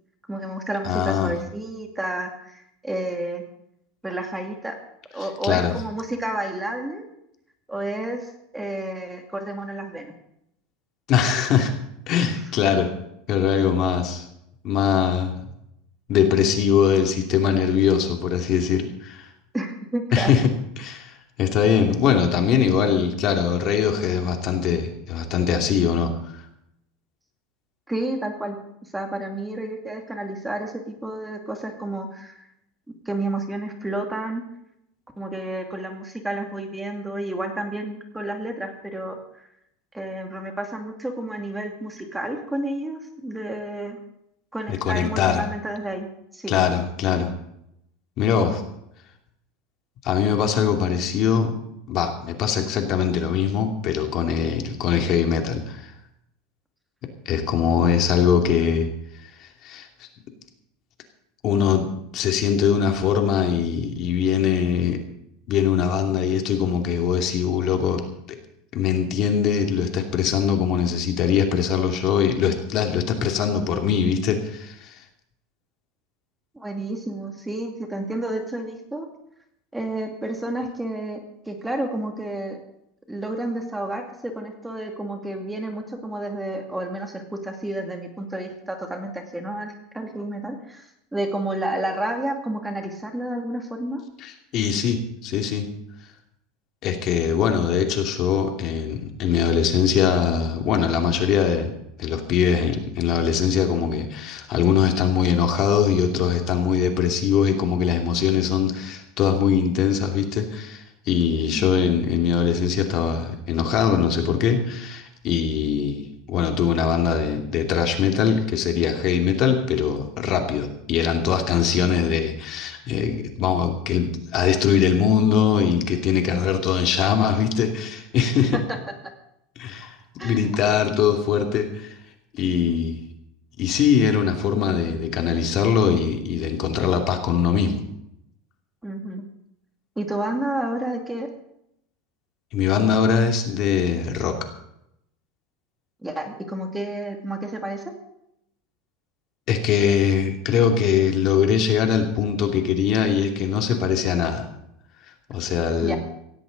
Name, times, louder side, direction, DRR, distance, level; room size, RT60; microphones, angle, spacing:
voice 1, 0.3-3.4 4.0-4.8 5.1-7.0 7.7-10.1 19.5-20.4 27.9-28.6 28.9-32.5 33.1-34.4 35.2-39.5 39.9-44.0 44.5-46.1 46.3-46.5 76.5-79.1 79.7-81.2 81.5-82.6 83.1-90.8 91.1-94.0 111.5-111.9 121.9-122.0 128.5-128.8 130.2-130.5 138.8-139.3 140.0-141.3 146.0-147.8 155.8-156.0, right 1 dB, 5° right, 3 dB, 2.4 m, -30 dB
voice 2, 0.8-1.3 5.2-5.7 11.1-11.7 12.1-12.9 13.3-14.2 14.6-15.4 16.1-19.3 20.1-20.4 20.8-26.1 44.7-45.4 46.5-47.3 48.2-48.6 50.0-51.5 51.9-55.9 57.3-58.9 59.4-60.1 61.4-61.9 62.1-65.0 65.5-68.0 68.7-75.0 94.2-95.6 96.8-101.7 102.0-128.6 129.6-130.0 130.2-131.9 132.3-133.0 133.6-137.8 142.5-144.4 149.5-154.5 155.3-156.0, left 7 dB, 45° left, 4 dB, 2.6 m, -22 dB
16.5 x 16.5 x 4.0 m, 0.77 s
supercardioid pair, 130°, 0 cm